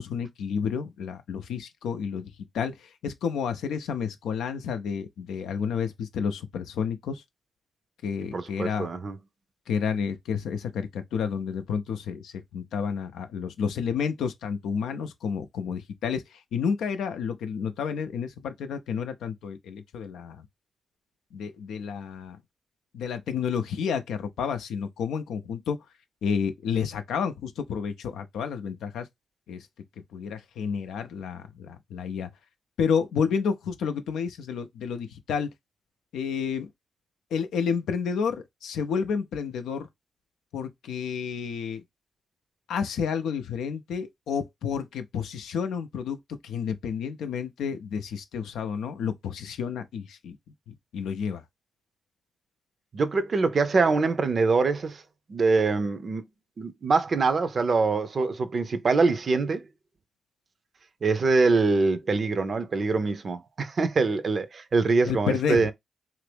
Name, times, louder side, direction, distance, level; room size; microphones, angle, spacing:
voice 1, 0.0-7.2 8.0-8.9 9.7-20.5 21.3-22.4 22.9-25.8 26.2-29.1 29.5-29.7 30.1-32.3 32.8-35.5 36.1-36.7 37.3-39.9 40.5-41.8 42.7-50.4 50.7-51.4 65.1-65.7, left 6 dB, 85° left, 0.4 m, -30 dB
voice 2, 8.3-9.2 52.9-55.0 55.3-56.2 56.6-59.6 61.0-65.7, right 4 dB, 55° right, 0.5 m, -24 dB
2.9 x 2.6 x 3.3 m
supercardioid pair, 40°, 0 cm